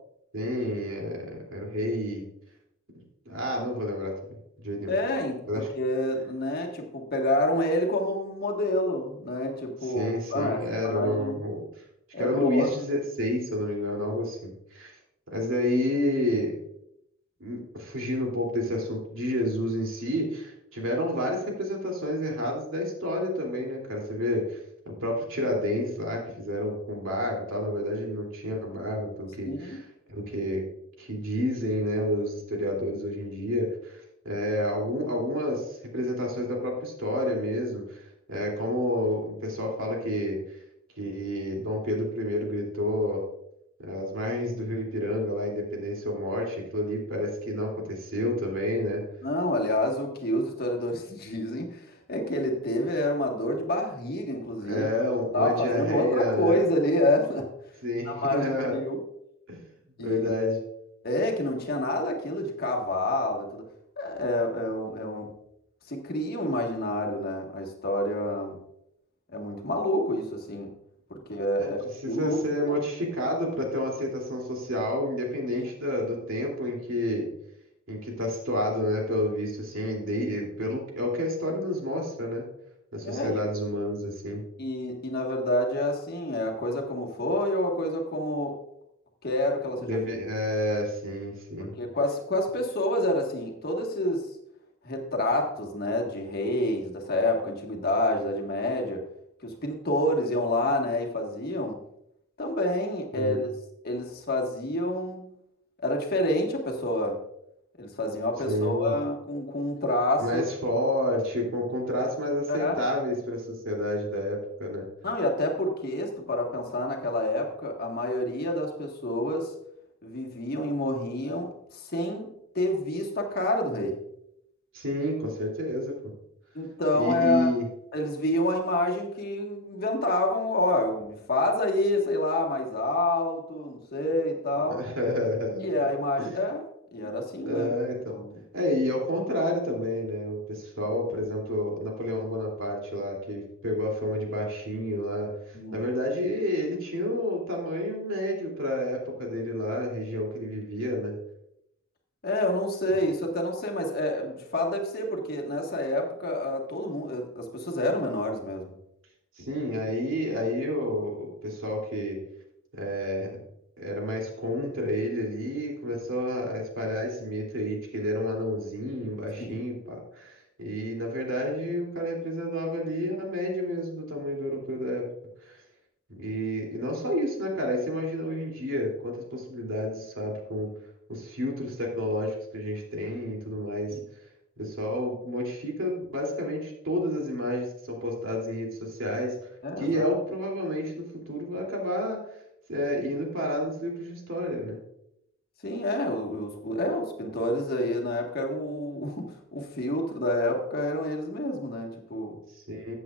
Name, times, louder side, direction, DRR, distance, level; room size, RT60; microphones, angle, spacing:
voice 1, 0.3-2.2 2.9-4.1 4.6-4.9 5.5-5.7 9.8-11.6 12.2-14.9 15.3-16.5 17.4-24.6 24.9-29.8 30.1-30.6 31.0-40.4 41.0-43.2 43.8-49.0 54.6-56.6 57.8-58.7 59.5-59.6 60.0-60.6 71.6-71.7 72.0-77.3 77.9-82.5 82.9-84.4 89.8-91.7 103.1-103.4 108.5-108.9 110.2-114.9 124.7-126.0 126.9-127.6 134.7-135.7 136.2-136.4 137.4-138.2 138.5-151.1 159.4-162.2 162.7-163.4 163.8-175.0 175.5-175.6 176.1-180.7 181.1-184.0 184.6-189.5 189.8-192.2 192.7-194.8 202.5-202.9, left 1 dB, 75° right, -1 dB, 2.8 m, -30 dB
voice 2, 4.9-11.4 12.1-12.7 29.4-29.8 49.2-54.9 55.3-57.5 58.0-59.0 60.0-60.3 61.0-63.6 64.0-65.3 65.9-68.6 69.3-70.7 71.1-72.3 72.7-72.8 83.0-83.4 84.6-88.5 89.2-90.0 91.6-94.3 94.8-99.0 99.4-101.8 102.4-103.5 103.8-105.3 105.8-107.2 107.8-110.4 112.5-112.8 115.0-119.5 120.0-122.3 122.5-124.0 126.5-127.5 127.9-134.8 135.6-136.6 136.9-137.7 138.1-138.4 145.5-145.8 152.2-158.7 169.4-169.6 183.9-184.0 189.6-190.1 195.6-202.4, left 1 dB, 50° left, 1 dB, 1.5 m, -28 dB
14.5 x 7.7 x 2.4 m, 0.77 s
head